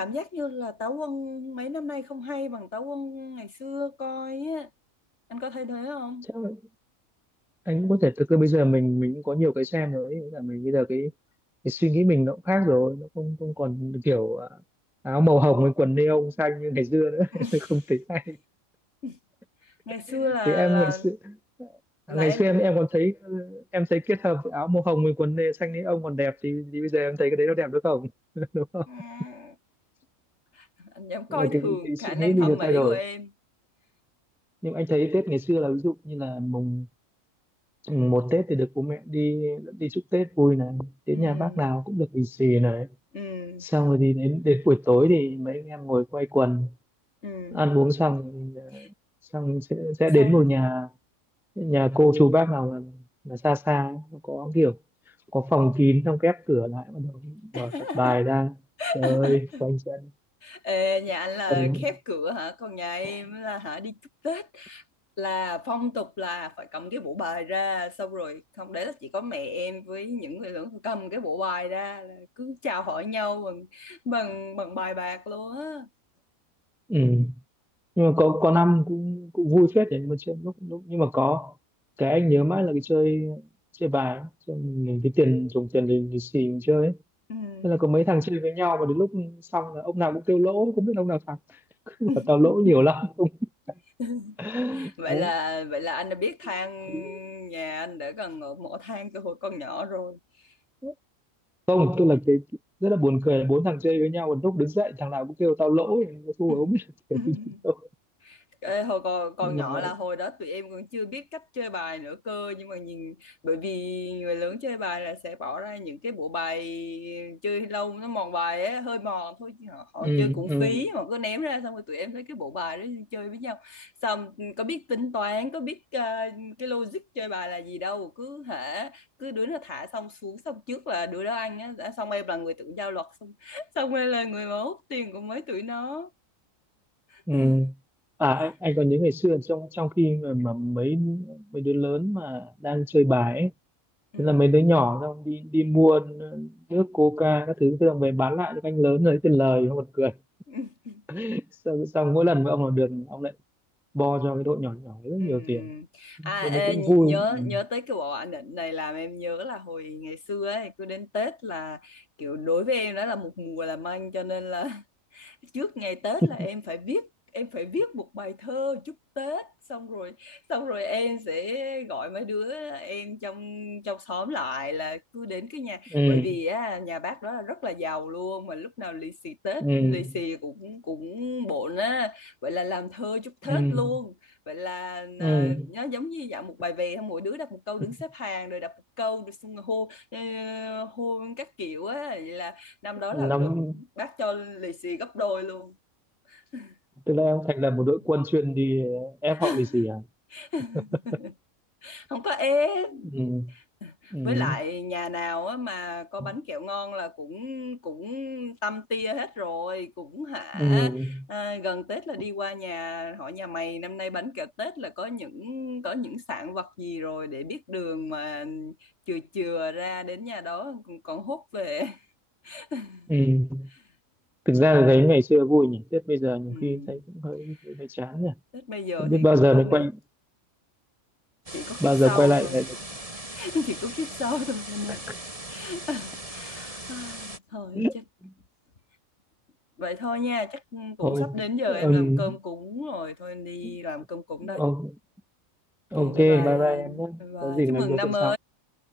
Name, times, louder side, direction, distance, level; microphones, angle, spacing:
voice 1, 0.0-4.7 5.3-6.3 17.3-17.7 19.0-19.2 19.9-21.1 22.1-22.5 28.9-29.5 30.6-33.3 41.1-41.7 43.1-43.7 47.2-47.6 48.7-48.9 50.2-50.5 57.5-58.2 58.8-59.6 60.4-64.0 64.2-64.8 65.2-75.9 87.3-87.7 92.1-92.7 94.0-94.4 94.7-100.2 106.5-106.7 107.1-107.6 108.2-136.1 137.1-137.6 144.1-144.4 150.5-151.0 155.2-164.8 165.1-184.1 184.5-195.8 196.3-196.7 199.4-199.8 200.3-201.3 201.8-203.1 203.5-222.0 222.4-223.1 226.5-227.0 227.5-227.6 228.5-229.9 231.5-232.6 233.3-235.0 235.5-238.0 239.8-244.6 246.0-248.4, left 4 dB, 55° left, 2.6 m, -32 dB
voice 2, 7.7-11.1 11.6-14.5 15.0-17.4 17.7-18.4 20.1-20.2 20.5-21.2 21.6-21.7 22.1-28.1 28.4-28.9 31.3-33.0 34.6-36.9 37.9-42.9 43.6-46.7 47.5-48.9 49.3-50.9 51.6-52.9 53.2-54.8 55.3-58.5 58.9-60.1 61.5-61.8 63.0-63.2 76.9-77.3 78.0-81.5 82.0-83.4 83.8-87.0 87.6-91.4 91.9-93.3 94.4-95.3 96.9-97.2 100.8-100.9 101.7-102.4 102.8-106.8 107.1-107.4 107.6-107.7 109.4-109.9 120.0-120.8 137.3-137.7 138.2-143.5 144.2-150.1 151.1-153.3 153.9-155.7 156.2-157.5 175.9-176.3 179.6-180.1 183.5-183.8 185.2-185.7 193.1-193.7 197.1-200.0 203.1-203.5 204.1-204.6 206.2-206.3 210.5-211.2 223.1-223.7 224.5-228.3 229.0-229.9 231.8-232.7 237.7-238.0 241.0-241.3 241.7-242.2 243.6-243.8 244.4-244.9 245.9-248.4, equal, ahead, 0.8 m, -23 dB
sound 1, 231.5-237.4, right 1 dB, 25° right, 4.7 m, -39 dB
omnidirectional pair, 1.4 m